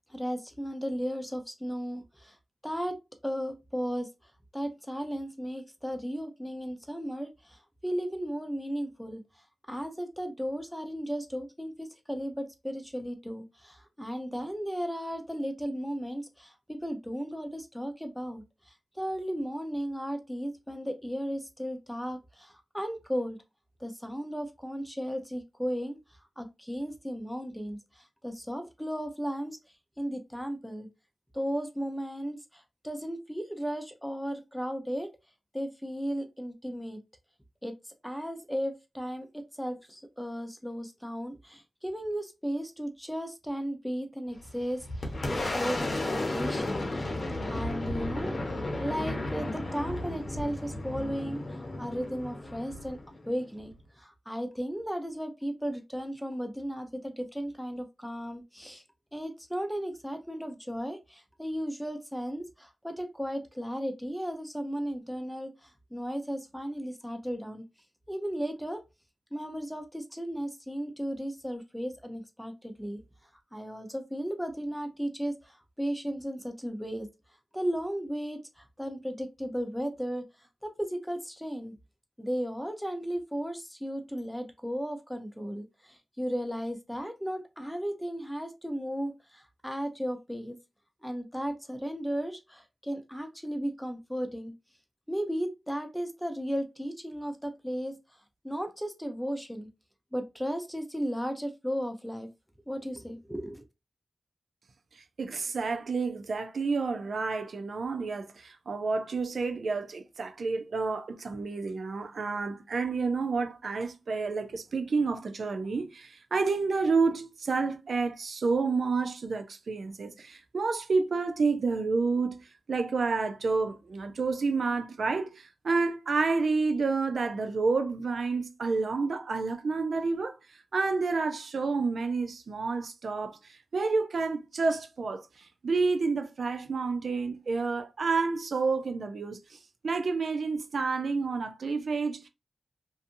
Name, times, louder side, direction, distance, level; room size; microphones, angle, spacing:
voice 1, 0.1-2.4 2.6-3.0 3.2-4.1 4.5-9.2 9.7-23.4 23.8-26.0 26.4-29.6 30.0-30.9 31.3-35.1 35.5-37.0 37.6-46.9 47.4-53.0 53.2-58.8 59.1-67.6 68.1-68.8 69.3-73.0 73.5-77.1 77.5-80.3 80.6-81.7 82.2-90.6 91.0-94.5 95.1-98.0 98.4-99.7 100.1-102.3 102.7-103.6, equal, ahead, 0.6 m, -35 dB
Boom, 44.4-53.8, left 1 dB, 55° left, 0.8 m, -34 dB
voice 2, 105.2-122.4 122.7-130.4 130.7-139.6 139.8-142.3, right 4 dB, 80° right, 0.4 m, -29 dB
2.6 x 2.5 x 2.5 m
wide cardioid pair, 75°, 0 cm